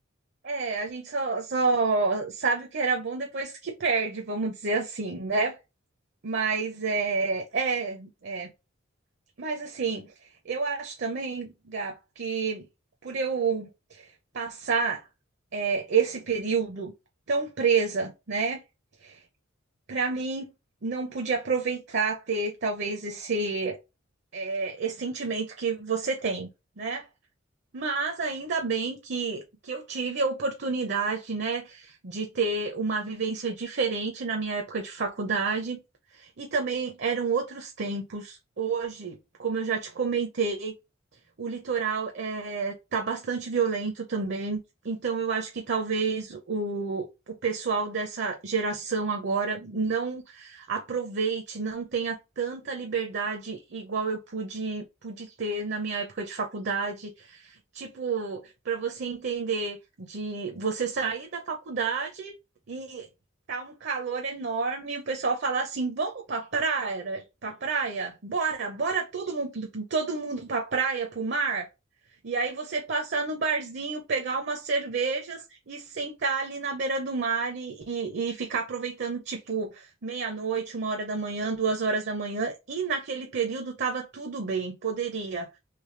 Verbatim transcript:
É, a gente só, só sabe o que era bom depois que perde, vamos dizer assim, né? Mas é, é, é. Mas assim, eu acho também, Gá, que por eu passar é, esse período tão presa, né? Para mim, não pude aproveitar ter talvez esse, é, esse sentimento que você tem, né? Mas ainda bem que, que eu tive a oportunidade, né, de ter uma vivência diferente na minha época de faculdade. E também eram outros tempos. Hoje, como eu já te comentei, o litoral está bastante violento também. Então, eu acho que talvez o, o pessoal dessa geração agora não aproveite, não tenha tanta liberdade igual eu pude, pude ter na minha época de faculdade. Tipo, para você entender, de você sair da faculdade e tá um calor enorme, o pessoal fala assim: vamos pra praia, pra praia, bora, bora todo mundo, todo mundo pra praia, pro mar. E aí você passar no barzinho, pegar umas cervejas e sentar ali na beira do mar e, e, e ficar aproveitando, tipo, meia-noite, uma hora da manhã, duas horas da manhã, e naquele período tava tudo bem, poderia.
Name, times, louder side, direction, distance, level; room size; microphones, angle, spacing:
voice 1, 0.4-5.6 6.2-8.5 9.4-10.1 10.5-12.7 13.0-14.1 14.3-15.0 15.5-16.9 17.3-18.6 19.0-19.2 19.9-20.5 20.8-23.8 24.3-26.5 26.8-27.1 27.7-35.8 36.1-40.7 41.4-44.6 44.8-62.3 62.7-63.1 63.5-71.7 72.2-85.5, right 4 dB, 55° right, 0.6 m, -29 dB
3.3 x 3.1 x 3.1 m
head